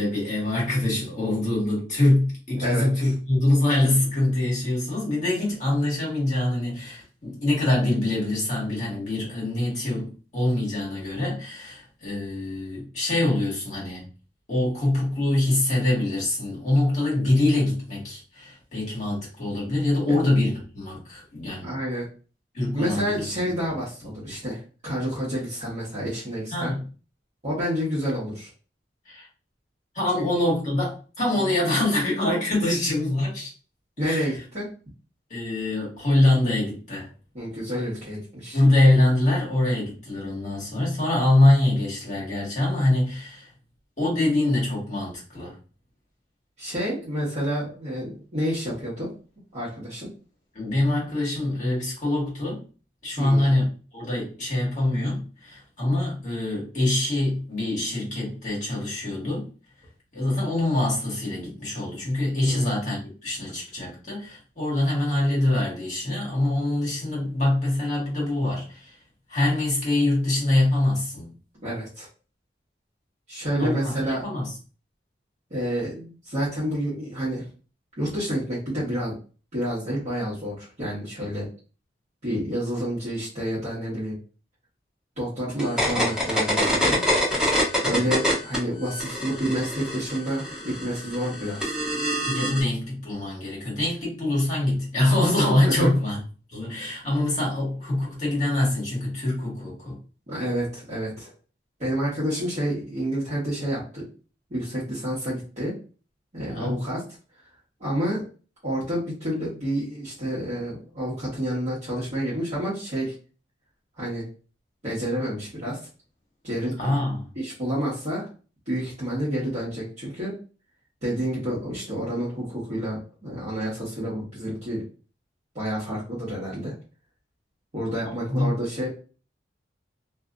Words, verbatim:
bir ev arkadaşı olduğunda Türk ikiniz Evet. Türk olduğunuz halde sıkıntı yaşıyorsunuz. Bir de hiç anlaşamayacağın hani ne kadar dil bilebilirsen bil hani bir e, native olmayacağına göre e, şey oluyorsun hani o kopukluğu hissedebilirsin. O noktada biriyle gitmek belki mantıklı olabilir ya da orada birini bulmak yani Aynen. Türk olan Mesela biri. şey daha basit olur işte. Karı koca gitsen mesela eşinle Ha, gitsen. O bence güzel olur. tam o Çünkü noktada tam onu yapan da bir arkadaşım var. nereye gitti? Ee, Hollanda'ya gitti. Hı, güzel ülkeye gitmiş. Burada evlendiler, oraya gittiler ondan sonra. Sonra Almanya'ya geçtiler gerçi ama hani o dediğin de çok mantıklı. Şey mesela e, ne iş yapıyordu arkadaşın? Benim arkadaşım e, psikologtu. Şu anda Hmm. hani orada şey yapamıyor. Ama e, eşi bir şirkette çalışıyordu. Ya zaten onun vasıtasıyla gitmiş oldu. Çünkü eşi Hmm. zaten yurt dışına çıkacaktı. Oradan hemen hallediverdi işini. Ama onun dışında bak mesela bir de bu var. Her mesleği yurt dışında yapamazsın. Evet. Şöyle Normalde mesela yapamazsın. e, zaten bu yu- hani yurt dışına gitmek bir de biraz biraz değil bayağı zor. Yani şöyle bir yazılımcı işte ya da ne bileyim doktorlar falan okuyanlar gibi. Öyle hani vasıflı bir meslek dışında gitmesi zor biraz. Ya da denklik bulman gerekiyor. Denklik bulursan git. Ya o zaman çok mantıklı. Ama mesela o hukukta gidemezsin çünkü Türk hukuku. Evet, evet. Benim arkadaşım şey İngiltere'de şey yaptı. Yüksek lisansa gitti. E, Ha? avukat. Ama orada bir türlü bir işte e, avukatın yanına çalışmaya girmiş ama şey hani becerememiş biraz. Geri Aa, iş bulamazsa büyük ihtimalle geri dönecek. Çünkü dediğin gibi işte oranın hukukuyla, e, anayasasıyla bu bizimki bayağı farklıdır herhalde. Burada yapmakla anladım. orada şey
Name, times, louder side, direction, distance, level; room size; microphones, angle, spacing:
voice 1, 0.0-10.1 10.3-14.1 14.5-21.7 22.5-23.2 24.3-24.4 26.5-26.8 29.1-29.3 29.9-33.5 34.0-34.3 35.3-37.1 38.5-43.5 44.0-45.5 50.5-52.6 53.0-53.7 53.9-59.5 60.1-68.9 69.3-71.3 73.6-73.9 74.2-74.5 85.9-86.1 87.8-88.0 92.2-96.2 96.5-100.0 106.5-106.8 116.8-117.3 128.3-128.5, left 1 dB, 45° left, 1.4 m, -24 dB
voice 2, 2.6-3.1 21.6-22.0 22.7-26.7 27.4-28.5 30.2-30.3 31.4-31.5 34.0-34.7 37.3-38.6 46.6-49.1 49.5-50.1 53.2-53.5 62.4-62.8 71.6-72.1 73.3-74.2 75.5-77.5 78.0-79.1 79.5-81.4 82.2-84.2 85.2-87.0 87.8-91.8 95.6-95.9 100.3-101.3 101.8-104.0 104.5-105.7 106.3-107.0 107.8-108.2 108.6-113.1 114.0-114.2 114.8-115.8 116.4-117.0 117.4-118.3 118.7-120.3 121.0-124.8 125.5-126.7 127.7-128.9, equal, 40° right, 1.1 m, -29 dB
sound 1, 85.6-88.6 88.9-92.6, equal, 5° right, 1.1 m, -25 dB
2.7 x 2.4 x 2.4 m
head